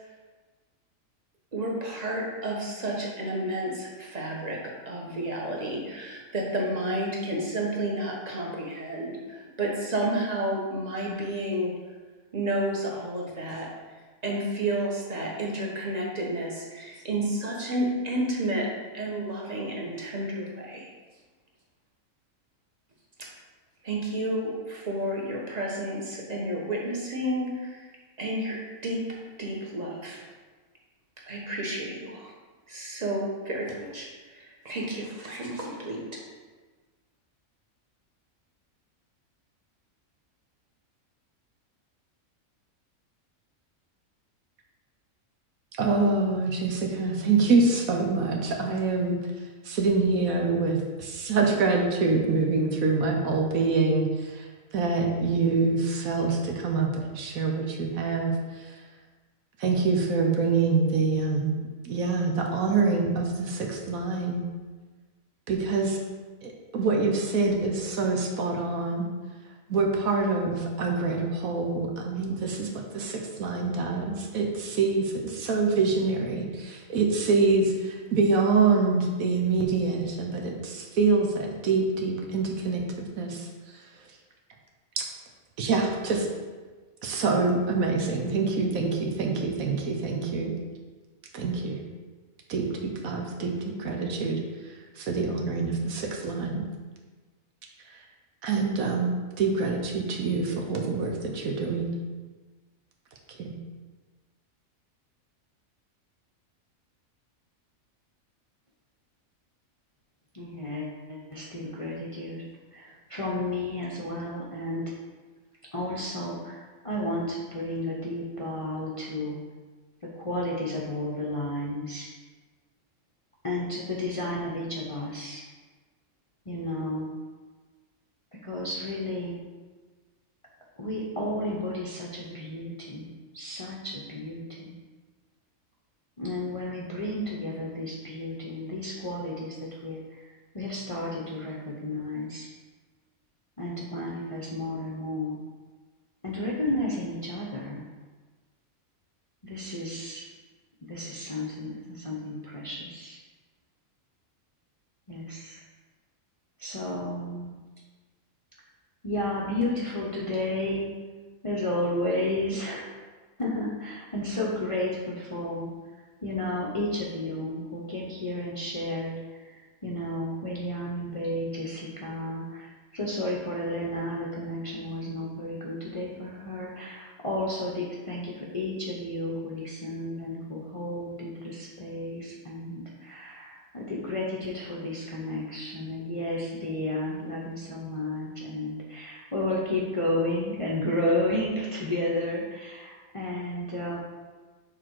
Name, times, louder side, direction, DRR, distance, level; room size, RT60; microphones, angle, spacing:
voice 1, 1.5-11.7 12.3-13.7 14.2-18.7 18.9-20.9 23.2-23.3 23.8-27.9 28.2-29.0 29.4-30.2 31.3-32.3 32.7-36.0, right 1 dB, 30° right, -2 dB, 1.2 m, -31 dB
voice 2, 45.8-49.2 49.6-54.3 54.7-58.3 59.6-61.5 61.8-64.4 65.5-66.0 66.4-69.1 69.7-83.5 85.0-85.1 85.6-86.3 87.0-90.5 91.3-91.8 92.5-94.4 95.0-96.6 98.4-101.9 103.4-103.5, right 4 dB, 80° right, 1 dB, 1.3 m, -25 dB
voice 3, 110.3-112.4 112.7-114.9 115.7-119.4 120.0-122.1 123.4-125.4 126.5-127.1 128.4-129.4 130.8-133.1 133.3-134.8 136.2-139.6 139.8-140.2 140.5-142.5 143.6-145.4 146.2-147.8 149.4-150.3 150.8-153.2 155.1-155.6 156.6-157.6 159.0-160.9 161.4-162.8 163.4-165.7 166.2-169.2 169.4-194.0, left 1 dB, 30° left, -4 dB, 0.6 m, -32 dB
6.6 x 3.9 x 4.6 m, 1.4 s
omnidirectional pair, 1.5 m